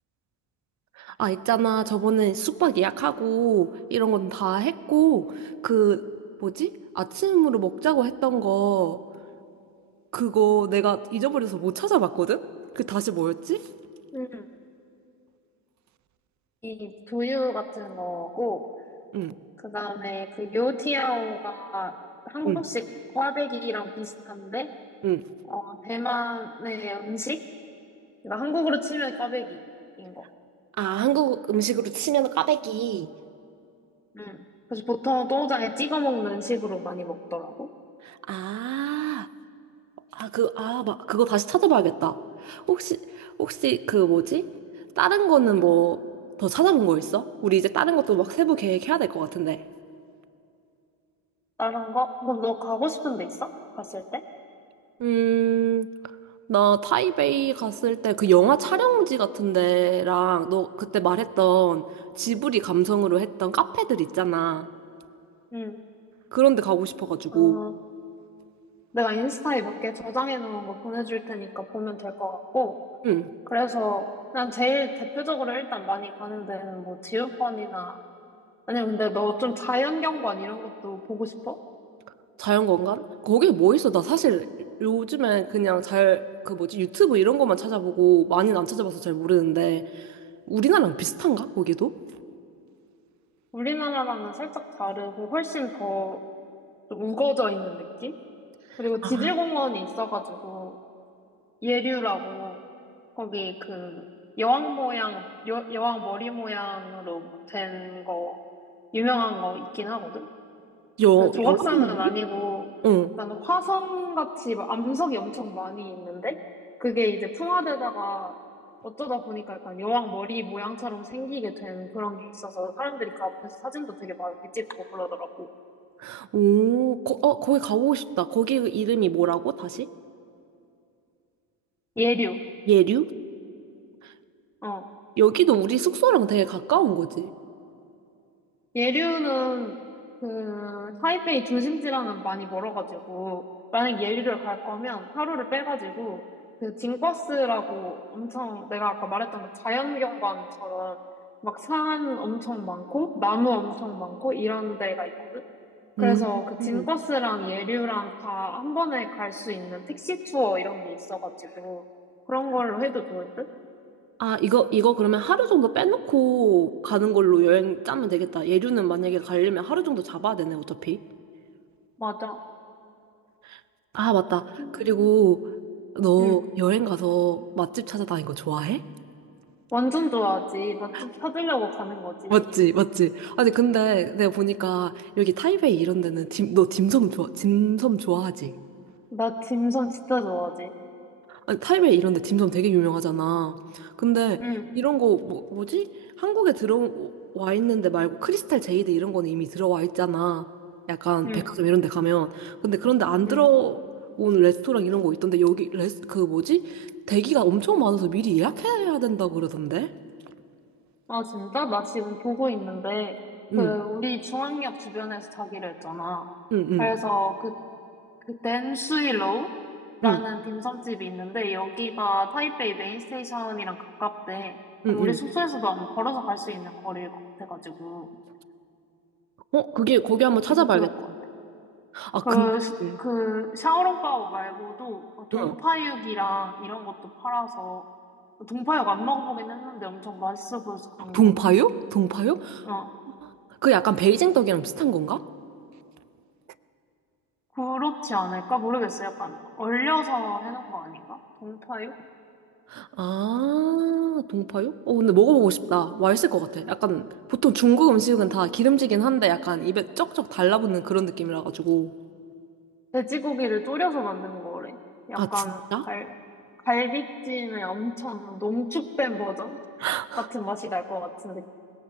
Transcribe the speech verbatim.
아, 있잖아. 저번에 숙박 예약하고 이런 건 다 했고, 그, 뭐지? 아침으로 먹자고 했던 거, 그거 내가 잊어버려서 못 찾아봤거든? 그 다시 뭐였지? 음, 이 두유 같은 거고, 응, 그 다음에 그 요티아오가 응, 한국식 꽈배기랑 비슷한데, 응. 어, 대만의 음식? 그러니까 한국으로 치면 꽈배기인 거. 아, 한국 음식으로 치면 꽈배기. 음. 그래서 보통 또우장에 찍어 먹는 식으로 많이 먹더라고. 아, 아, 그, 아, 막, 그거 다시 찾아봐야겠다. 혹시, 혹시 그 뭐지? 다른 거는 뭐 더 찾아본 거 있어? 우리 이제 다른 것도 막 세부 계획해야 될 것 같은데. 다른 거? 그럼 너 가고 싶은 데 있어? 갔을 때? 음, 나 타이베이 갔을 때 그 영화 촬영지 같은 데랑 너 그때 말했던 지브리 감성으로 했던 카페들 있잖아. 응. 그런 데 가고 싶어가지고. 어, 내가 인스타에 몇 개 저장해 놓은 거 보내줄 테니까 보면 될 것 같고, 응, 그래서 그냥 제일 대표적으로 일단 많이 가는 데는 뭐 지우펀이나, 아니면 근데 너 좀 자연경관 이런 것도 보고 싶어? 자연관광? 거기 뭐 있어? 나 사실 요즘에 그냥 잘, 그 뭐지, 유튜브 이런 것만 찾아보고 많이는 안 찾아봐서 잘 모르는데, 우리나라랑 비슷한가? 거기도? 우리나라랑은 살짝 다르고 훨씬 더좀 우거져 있는 느낌? 그리고 지질공원이 있어가지고, 예류라고, 거기 그 여왕 모양, 여, 여왕 머리 모양으로 된 거, 유명한 거 있긴 하거든? 그 여, 조각상은 여왕머리? 아니고, 응. 약간 화성같이 막 암석이 엄청 많이 있는데, 그게 이제 풍화되다가 어쩌다 보니까 약간 여왕 머리 모양처럼 생기게 된 그런 게 있어서 사람들이 그 앞에서 사진도 되게 많이 찍고 그러더라고. 오, 거, 어, 거기 가보고 싶다. 거기 이름이 뭐라고, 다시? 예류. 예류? 어. 여기도 우리 숙소랑 되게 가까운 거지. 예류는 그 타이베이 중심지랑은 많이 멀어가지고, 만약 예류를 갈 거면 하루를 빼가지고, 그 징버스라고 엄청 내가 아까 말했던 그 자연경관처럼 막 산 엄청 많고 나무 엄청 많고 이런 데가 있거든. 음, 그래서 그 음. 진버스랑 예류랑 다 한 번에 갈 수 있는 택시 투어 이런 게 있어가지고 그런 걸로 해도 좋을 듯? 아, 이거, 이거 그러면 하루 정도 빼놓고 가는 걸로 여행 짜면 되겠다. 예류는 만약에 가려면 하루 정도 잡아야 되네, 어차피. 맞아. 아, 맞다. 그리고 너 응. 여행 가서 맛집 찾아다니는 거 좋아해? 완전 좋아하지. 맛집 찾으려고 가는 거지. 맞지, 맞지. 아니, 근데 내가 보니까 여기 타이베이 이런 데는 딤, 너 딤섬 좋아, 딤섬 좋아하지? 나 딤섬 진짜 좋아하지. 아니, 타이베이 이런 데 딤섬 되게 유명하잖아. 근데 응. 이런 거 뭐, 뭐지? 한국에 들어와 있는데 말고 크리스탈 제이드 이런 거는 이미 들어와 있잖아. 약간 백화점 응. 이런 데 가면. 근데 그런 데 안 응. 들어온 레스토랑 이런 거 있던데 여기 레스 그 뭐지? 대기가 엄청 많아서 미리 예약해야 된다고 그러던데. 아, 진짜? 나 지금 보고 있는데, 그, 응, 우리 중앙역 주변에서 자기로 했잖아. 응, 응, 그래서 그, 그 응, 댄수이로우라는 딤섬집이 있는데, 여기가 타이베이 메인 스테이션이랑 가깝대. 응, 우리 응. 숙소에서도 아마 걸어서 갈 수 있는 거리일 것 같아가지고, 어, 그게 거기 한번 되게 좋을 것 찾아봐야겠다. 같아. 아, 근데 그, 시- 그, 샤오롱바오 말고도 뭐 응. 동파육이랑 이런 것도 팔아서, 동파육 안 먹어보긴 했는데 엄청 맛있어 보여서 가는 거지. 동파요? 동파요? 어. 그 약간 베이징 떡이랑 비슷한 건가? 그렇지 않을까? 모르겠어요. 약간 얼려서 해놓은 거 아닌가? 동파육? 아, 동파요? 어, 근데 먹어보고 싶다. 맛있을 것 같아. 약간, 보통 중국 음식은 다 기름지긴 한데 약간 입에 쩍쩍 달라붙는 그런 느낌이라 가지고. 돼지고기를 졸여서 만든 거래. 아, 약간 진짜? 갈, 갈비찜의 엄청 농축된 버전 같은 맛이 날 것 같은데.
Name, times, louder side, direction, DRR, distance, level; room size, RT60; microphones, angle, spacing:
voice 1, 1.0-6.0 6.4-9.0 10.1-12.4 12.8-13.6 19.1-19.3 22.4-22.6 25.0-25.2 30.8-33.1 38.3-39.3 40.1-42.2 42.4-44.5 45.0-46.0 46.4-49.6 55.0-55.9 56.5-61.8 62.2-64.7 66.3-67.6 73.0-73.3 82.4-84.5 84.8-90.1 90.5-91.9 98.7-99.3 111.0-112.0 112.8-113.1 126.0-129.9 132.7-133.1 135.2-137.3 156.0-156.9 164.2-171.0 173.9-175.4 176.0-178.8 180.9-181.0 182.3-188.5 191.5-193.5 193.8-194.4 194.7-195.9 196.2-200.4 200.9-203.8 204.2-209.9 213.5-213.7 216.5-216.9 220.0-220.2 224.8-225.2 229.5-230.9 231.9-232.5 232.8-233.0 235.3-235.6 241.1-242.6 243.2-243.3 243.6-245.2 252.7-261.9 265.2-265.3 265.7-265.8 269.8-270.3, right 12 dB, 40° right, 16 dB, 0.6 m, -22 dB
voice 2, 14.1-14.5 16.6-18.6 19.6-21.9 22.3-22.8 23.1-24.7 25.5-27.4 28.2-29.6 30.0-30.2 34.1-34.4 34.7-37.7 51.6-53.5 53.8-54.2 65.5-65.8 67.3-67.7 68.9-72.8 73.5-74.1 74.3-78.0 78.7-81.6 93.5-94.5 94.8-96.2 96.9-98.1 98.8-100.8 101.6-102.6 103.2-104.0 104.4-108.4 108.9-110.3 111.2-112.7 113.2-116.4 116.8-118.4 118.8-124.6 124.9-125.5 132.0-132.4 134.6-134.8 138.7-139.8 140.2-143.4 143.7-146.2 146.6-151.0 151.4-155.4 156.0-161.8 162.3-163.5 172.0-172.4 174.6-175.1 176.2-176.4 179.7-182.4 189.1-190.7 194.4-194.7 201.2-201.5 203.3-203.5 211.1-213.1 213.6-216.3 216.8-217.5 218.3-219.5 220.0-224.6 224.9-228.1 230.5-230.9 232.2-232.7 233.0-235.0 235.3-237.8 238.5-241.4 242.6-242.9 247.5-251.9 262.9-264.8 265.1-266.1 266.7-269.6 270.2-271.5, left 1 dB, 5° left, 7 dB, 1.1 m, -29 dB
24.5 x 20.5 x 7.0 m, 2.6 s
cardioid pair, 135°, 44 cm